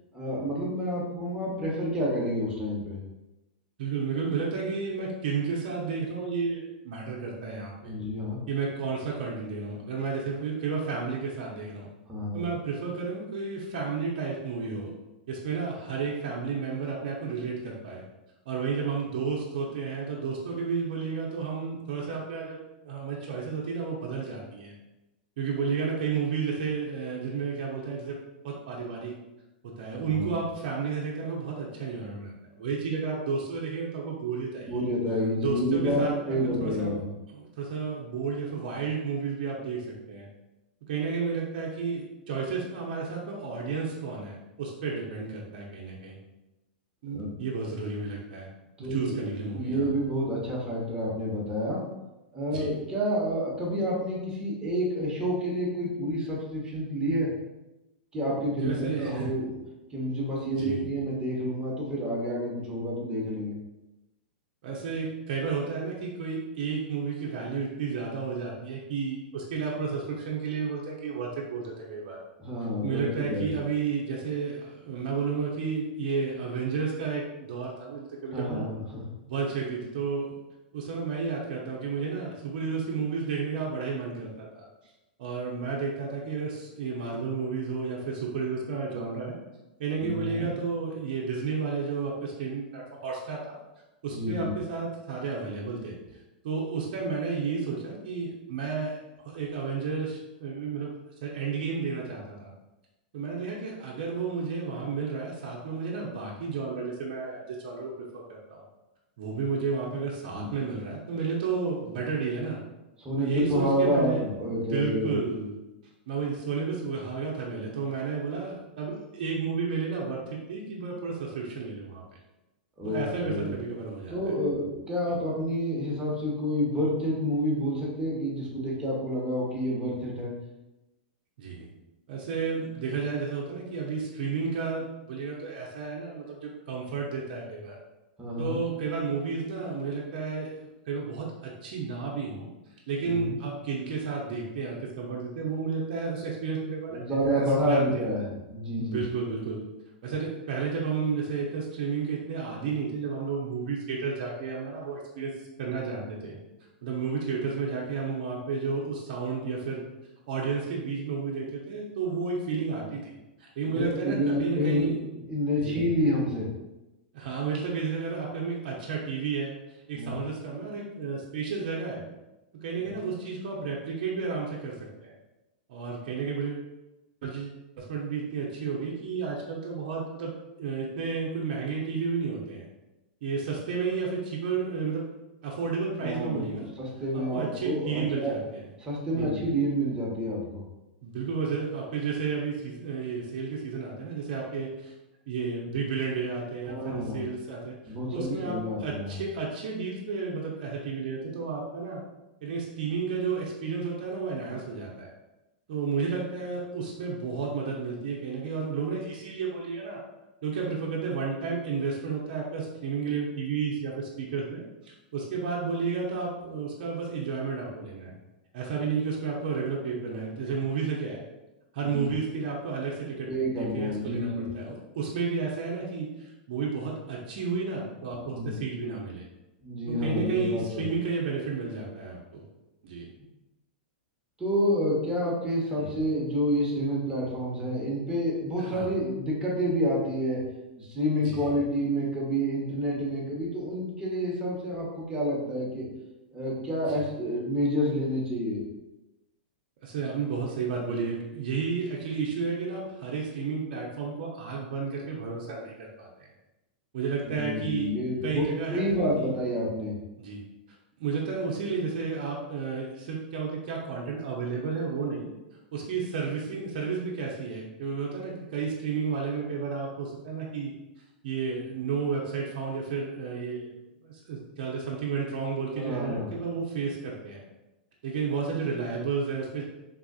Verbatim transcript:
अ, मतलब मैं आपको कहूँगा आप प्रेफ़र क्या करेंगे उस टाइम पे? बिल्कुल, बिल्कुल, मुझे लगता है कि मैं किनके साथ देख रहा हूँ ये मैटर करता है यहाँ पे, जी हाँ। कि मैं कौन-सा कंटेंट देख रहा हूँ। अगर मैं जैसे कोई कई बार फैमिली के साथ देख रहा हूँ, हाँ, तो हाँ। मैं प्रेफ़र करूँगा कोई फैमिली टाइप मूवी हो, जिसमें ना हर एक फैमिली मेंबर अपने आप को रिलेट कर पाए। और वहीं जब हम दोस्त होते हैं, तो दोस्तों के बीच बोलिएगा तो हम थोड़ा-सा अपना जब हमारी चॉइसेस होती है ना, वो बदल जाती हैं। क्योंकि बोलिएगा ना कई मूवीज़ जैसे अ, जिनमें क्या बोलते हैं जैसे बहुत पारिवारिक होता है, हाँ, उनको हाँ। आप फैमिली के साथ देखते हैं आपको बहुत अच्छा एन्जॉयमेंट रहता है। वही चीज़ अगर आप दोस्तों से देखेंगे तो आपको बोरियत आएगी। बोरियत आएगी। जी, ये दोस्तों के बात साथ सही आपका बताई थोड़ा-सा आपने। अ, थोड़ा-सा बोल्ड या फिर वाइल्ड मूवीज़ भी आप देख सकते हैं। तो कहीं न कहीं मुझे लगता है कि चॉइसेस ना हमारे साथ ना ऑडियंस कौन है, उस पे डिपेंड करता है कहीं न कहीं। उम, अ, ये बहुत ज़रूरी मुझे लगता है, तो चूज़ करने के लिए मूवी। ये हाँ। भी बहुत अच्छा फैक्टर आपने बताया। अ, जी। क्या अ, कभी आपने किसी एक शो के लिए कोई पूरी सब्सक्रिप्शन ली है? कि आपके दिल जी, में वैसे ऐसा हो कि मुझे बस ये जी। देखनी है, मैं देख लूँगा, तो फिर आगे अगर कुछ होगा तो देख लेंगे? वैसे कई बार होता है ना कि कोई एक मूवी की वैल्यू इतनी ज़्यादा हो जाती है कि उसके लिए आप पूरा सब्सक्रिप्शन के लिए भी बोलते हैं कि वर्थ इट बोल देते हैं कई बार। हाँ, हाँ, मुझे वर्थ लगता है इट है। कि अभी जैसे अ, मैं बोलूँगा कि ये अवेंजर्स का एक दौर था, मुझे लगता है कभी हाँ, जब ना हाँ, हाँ। वंश हुई थी, तो उस समय मैं याद करता हूँ कि मुझे ना सुपर हीरोज़ की मूवीज़ देखने का बड़ा ही मन करता था। और मैं देखता था कि अगर स ये मार्वल मूवीज़ हो या फिर सुपर हीरोज़ का जॉनरा है, कहीं न कहीं हाँ, हाँ। बोलिएगा तो ये डिज़्नी वाले जो आपके स्ट्रीमिंग प्लेटफ़ॉर्म हॉटस्टार था, जी, उसपे जी। आपके साथ सारे अवेलेबल थे। तो उस टाइम मैंने यही सोचा कि मैं ह एक अवेंजर्स अ, मतलब स एंड गेम देखना चाहता था। तो मैंने देखा कि अगर वो मुझे वहाँ मिल रहा है, साथ में मुझे ना बाकी जॉनरा जैसे मैं जिस जॉनरा को प्रेफ़र करता हूँ, वो भी मुझे वहाँ पे अगर साथ में मिल रहा है, तो मेरे लिए तो बेटर डील है ना। तो सोने पे यही सोच के सुहागा मैंने आप अ, कह रहे हो। बिल्कुल, मैं वही सोने पे सुहागा था मेरे लिए, तो मैंने बोला तब एक मूवी मेरे लिए ना वर्थ इट थी कि मैं पूरा सब्सक्रिप्शन ले लूँ वहाँ पे। तो ऐसा मेरे साथ ओके। कभी-कभार हो तो जाता है। अ, क्या जी। आप अपनी हिसाब से कोई वर्थ इट मूवी बोल सकते हैं कि जिसको देख के आपको लगा हो कि ये वर्थ इट है? जी। वैसे देखा जाए जैसे होता है ना कि अभी स्ट्रीमिंग का बोलिएगा तो ऐसा है ना, मतलब जो कम्फ़र्ट देता है कई बार। हाँ, हाँ। तो कई बार मूवीज़ ना मुझे लगता है कई बार बहुत अच्छी ना भी हों, हाँ, लेकिन हाँ। आप किनके साथ देखते हैं और किस कम्फ़र्ट देते हैं, वो मुझे लगता है उस एक्सपीरियंस को कई बार ना ज़्यादा एनहांस बढ़ा कर देता देता है। है। जी, जी, जी। बिल्कुल, बिल्कुल। वैसे ज पहले जब हम जैसे इतने स्ट्रीमिंग के इतने आदी नहीं थे, जब हम लोग मूवी थिएटर जाके हम ना वो एक्सपीरियंस करना चाहते थे। मतलब मूवी थिएटर्स में जाके हम वहाँ पे जो उस साउंड या फिर ऑडियंस के बीच में मूवी देखते थे, तो वो एक फीलिंग आती थी। लेकिन मुझे वो लगता है ना फीलिंग अब कहीं न कहीं कहीं इनने जी। छीन ली हमसे। हाँ, मुझे लगता है कि जैसे अगर आपके घर में एक अच्छा टीवी है, एक हाँ, साउंड सिस्टम है और एक अ, स्पेशियस जगह है, तो कहीं न कहीं ना हाँ। उस चीज़ को आप रेप्लिकेट भी आराम से कर सकते हैं। और कहीं न कहीं बोलिए इन्वेस्टमेंट भी इतनी अच्छी हो गई कि आजकल तो बहुत मतलब अ, इतने कोई महँगे टीवी भी नहीं होते हैं। ये सस्ते में ही या फिर चीपर अ, मतलब अफोर्डेबल प्राइस में हाँ, बोलिएगा, सस्ते में आपको अच्छी आपको टीवी मिल अच्छा जाते हैं। सस्ते में अच्छी हुँ। डील मिल जाती है आपको। बिल्कुल, वैसे आपके जैसे अभी सीज़ अ, ये सेल के सीज़न आते हैं ना, जैसे आपके ये बिग बिलियन डे आते हैं या हाँ, फिर हाँ। सेल्स आते हैं, बहुत तो सारी उसमें आप सेल आती है। अच्छे अच्छे डील्स पे मतलब ऐसे टीवी ले लेते हैं, तो आपका ना कहीं न कहीं स्ट्रीमिंग का जो एक्सपीरियंस होता है ना, वो एनहांस हो जाता है। तो मुझे लगता है उसमें बहुत मदद मिलती है कहीं न कहीं, और लोग ना इसीलिए बोलिएगा ना, लोग क्या प्रेफ़र करते हैं, वन टाइम इन्वेस्टमेंट होता है आपका स्ट्रीमिंग के लिए टीवीज़ या फिर स्पीकर्स में। उसके बाद बोलिएगा तो आप अ, उसका बस एन्जॉयमेंट आपको लेना है। ऐसा भी नहीं कि उसमें आपको रेगुलर पे करना है। जैसे मूवीज़ का क्या है, हर जी, मूवीज़ के लिए आपको अलग से टिकट पे करना देके है। उसको जी, लेना जी। पड़ता है। उसमें भी ऐसा है ना कि मूवी बहुत अच्छी हुई ना, तो आपको उसमें हाँ। सीट भी ना मिले। जी तो हाँ, कहीं न ये कहीं बात तो है। स्ट्रीमिंग का ये बेनिफिट मिल जाता है आपको। जी। तो अ, क्या आपके हिसाब हुँ। से जो ये स्ट्रीमिंग प्लेटफ़ॉर्म्स हैं, इन पे बहुत हाँ। सारी दिक्कतें भी आती है, स्ट्रीमिंग जी। क्वालिटी में, कभी इंटरनेट में, कभी तो उनके लिए हिसाब से आपको क्या लगता है कि अ, क्या जी। ऐसे अ, मेजर्स लेने चाहिए? वैसे आपने बहुत सही बात बोली है। यही एक्चुअली इश्यू है कि ना आप हर एक स्ट्रीमिंग प्लेटफ़ॉर्म को आँख बंद करके भरोसा नहीं कर पाते हैं। मुझे लगता है जी, कि जी, ये कई बहुत जगह है सही ना बात कि बताई आपने। जी, मुझे लगता है उसीलिए जैसे आप अ, सिर्फ़ क्या बोलते हैं क्या कंटेंट अवेलेबल है वो नहीं, उसकी सर्विसिंग सर्विस भी कैसी है? क्योंकि होता है ना कि कई स्ट्रीमिंग वाले में कई बार आप हो सकता है ना कि ये नो वेबसाइट फाउंड या फिर अ, ये स क्या बोलते हैं समथिंग वेंट रॉन्ग बोल के हाँ, जो एरर है, वो हाँ। कई बार वो फेस करते हैं। लेकिन बहुत सारे जो रिलायबल्स हैं उसमें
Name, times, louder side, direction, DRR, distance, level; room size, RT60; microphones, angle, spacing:
voice 1, 0.1-3.0 7.8-8.4 12.1-12.4 30.1-30.4 34.7-37.1 47.1-47.3 48.8-49.1 49.5-51.8 52.3-57.3 58.1-59.5 59.9-63.5 72.4-73.5 78.3-79.0 90.0-90.5 94.1-94.5 110.3-110.5 113.0-115.2 122.8-123.5 124.1-130.3 138.2-138.6 143.0-143.4 146.9-149.0 163.7-165.0 165.3-166.5 169.9-170.2 186.0-188.4 188.8-190.6 196.7-197.3 197.9-199.2 221.8-222.1 223.3-224.5 228.1-228.6 229.6-230.9 234.4-240.4 240.8-245.9 246.3-248.6 257.2-259.9 275.7-276.3, equal, 15° right, -4 dB, 0.9 m, -29 dB
voice 2, 3.8-7.9 8.5-11.9 12.3-14.9 15.3-18.0 18.5-22.6 22.8-24.7 25.4-28.2 28.4-29.1 29.6-32.3 32.6-34.9 35.4-37.0 37.3-40.3 40.9-46.2 47.0-48.5 48.9-49.9 52.5-52.8 58.6-59.3 60.5-60.8 64.6-72.2 72.8-78.7 79.3-80.4 80.7-84.6 85.2-89.4 89.8-93.6 94.0-95.9 96.4-100.9 101.2-102.5 103.1-108.6 109.2-112.6 113.2-114.2 114.5-115.5 116.1-122.0 122.8-124.2 125.1-125.2 131.4-131.7 132.1-137.8 138.4-142.5 142.9-148.0 148.8-149.6 150.0-155.3 155.6-156.4 156.8-159.8 160.3-165.0 165.6-165.8 167.1-172.1 172.5-175.1 175.7-176.7 177.2-180.3 180.6-182.6 183.2-185.1 185.4-186.7 187.1-188.6 189.1-189.5 191.0-194.9 195.3-202.0 202.4-205.1 205.7-210.0 210.4-218.1 218.5-221.2 221.7-229.2 229.9-232.5 232.8-233.1 235.8-235.9 238.6-238.9 241.2-241.5 246.9-247.1 249.8-256.3 256.9-257.9 258.2-259.3 260.2-260.4 261.0-265.3 265.7-270.7 271.2-273.7 274.0-277.4 278.0-279.6, right 5 dB, 60° right, -3 dB, 0.6 m, -32 dB
3.4 x 2.4 x 2.3 m, 0.99 s
hypercardioid pair, 120°, 5 cm